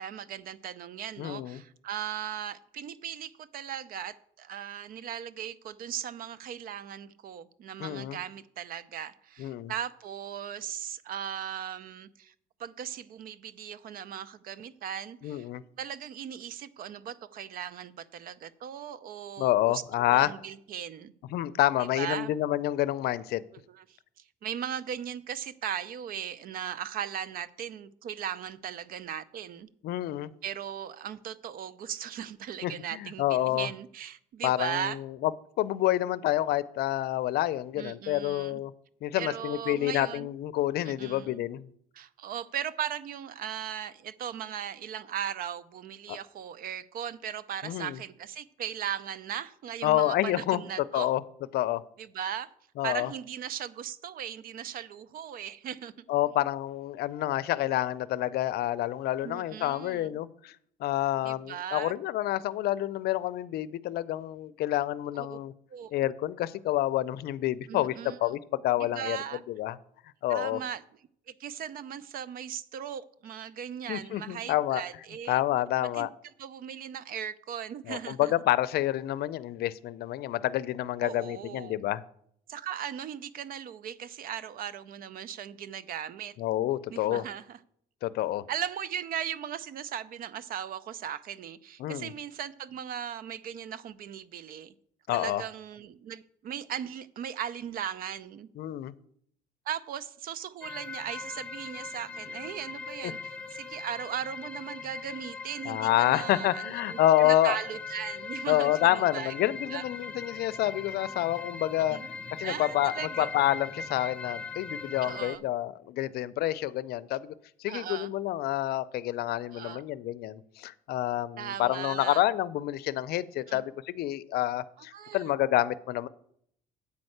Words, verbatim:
Ah, magandang tanong 'yan 'no. Mm. Ah, pinipili ko talaga at, ah, nilalagay ko dun sa mga kailangan ko na mga Mm. gamit talaga. Mm. Tapos, um, kapag kasi bumibili ako ng mga kagamitan, Mm. talagang iniisip ko, "Ano ba 'to, kailangan ba talaga 'to o Oo, gusto ko ah. lang bilhin?" Hmm, tama 'Di mainam ba? din naman yung gano'ng mindset. Mm. May mga ganyan kasi tayo, eh, na akala natin kailangan talaga natin. Mm. Pero ang totoo gusto lang talaga nating Oo. bilhin, 'di Parang ba? mab mabubuhay naman tayo kahit, ah, wala yun gano'n. Pero Mm. minsan mas Pero pinipili ngayon nating kunin, eh, 'di ba, mm. bilhin. Oo, pero parang yung, ah, eto mga ilang araw bumili Ah. ako aircon pero para Mhm. sa'kin kasi kailangan na ngayong Oo, mga ay oo, panahon na 'to, totoo, totoo. 'di ba? Parang Oo. hindi na siya gusto, eh, hindi na siya luho, eh. Oo, parang ano na nga siya kailangan na talaga, ah, lalong-lalo na ngayong summer, eh, Mm. 'no? 'Di Um, ako ba? rin naranasan ko lalo na meron kaming baby talagang kailangan mo ng Oo. aircon kasi kawawa naman yung baby pawis na Mm. pawis pagka 'Di walang aircon, ba? 'di ba? Oo. Tama. Eh, kaysa naman sa may stroke mga ganyan, ma-high Tama, blood, eh, tama, ba't tama. hindi ka pa bumili ng aircon? Oh, kumbaga para sa'yo rin naman 'yan, investment naman 'yan, matagal din naman gagamitin 'yan, Oo. 'di ba? Tsaka ano hindi ka nalugi kasi araw-araw mo naman siyang ginagamit, Oo, 'di totoo. ba? Totoo. Alam mo yun nga yung mga sinasabi ng asawa ko sa'kin, eh. Kasi Hmm. minsan 'pag mga may ganyan akong binibili, Oo. talagang nag may anli may alinlangan. Mm. Tapos susuhulan niya ay sasabihin niya sa'kin, "Ay ano ba 'yan, sige araw-araw mo naman gagamitin hindi ka Ah, na ano, hindi ka oo. natalo diyan." Yung mga Oo, gano'ng tama naman. bagay, Gano'n 'di din ba? naman minsan yung sinasabi ko sa asawa ko kumbaga Mm. kasi Ah, nagpapa talaga? magpapaalam siya sa'kin na, "Uy, bibili akong Oo. ganito, ah, ganito yung presyo." Ganyan. Sabi ko, "Sige kunin Oo. mo lang, ah, kakailanganin mo Oo. naman 'yan." Ganyan. Um, parang nung Tama. nakaraan lang bumili siya ng headset Hmm. sabi ko, "Sige, ah, tutal Ah. magagamit mo naman."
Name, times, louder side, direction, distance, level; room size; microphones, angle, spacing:
voice 1, 0.0-12.3 12.6-15.5 15.8-19.8 20.1-21.1 21.9-22.3 23.5-24.0 24.4-29.7 30.4-35.0 37.7-38.6 39.1-40.3 40.8-41.4 41.9-51.1 52.0-52.5 52.8-56.1 59.2-60.2 61.2-61.9 65.1-65.4 65.7-66.1 67.7-68.2 68.8-69.4 70.3-70.8 71.4-75.4 75.8-76.1 76.4-78.3 81.0-81.8 82.5-86.3 86.9-87.6 88.5-94.7 95.1-98.5 99.7-109.3 109.7-109.8 111.9-112.1 112.4-113.3 115.0-115.4 117.7-118.1 119.5-119.8 121.4-122.2 123.5-123.6 124.9-125.3, right 9 dB, 60° right, 0.6 m, -38 dB
voice 2, 1.2-1.6 7.8-8.2 9.4-9.7 15.2-15.6 19.4-20.3 21.3-23.4 29.8-30.3 32.6-33.7 34.4-35.3 35.6-38.7 39.0-41.7 46.1-46.2 47.6-48.0 49.8-51.2 51.5-51.8 52.8-53.1 56.1-60.5 60.8-65.5 65.9-69.2 69.5-69.8 70.2-70.6 73.9-74.8 75.3-76.1 77.9-82.0 86.4-87.2 88.0-88.4 91.8-92.1 95.1-95.4 98.6-98.9 103.0-103.1 105.7-107.6 108.5-112.0 112.4-117.3 117.6-126.1, left 14 dB, 70° left, 0.5 m, -28 dB
sound 1, 100.6-115.4, left 4 dB, 10° left, 1.3 m, -40 dB
8.4 x 5.3 x 7.8 m
cardioid pair, 110°, 17 cm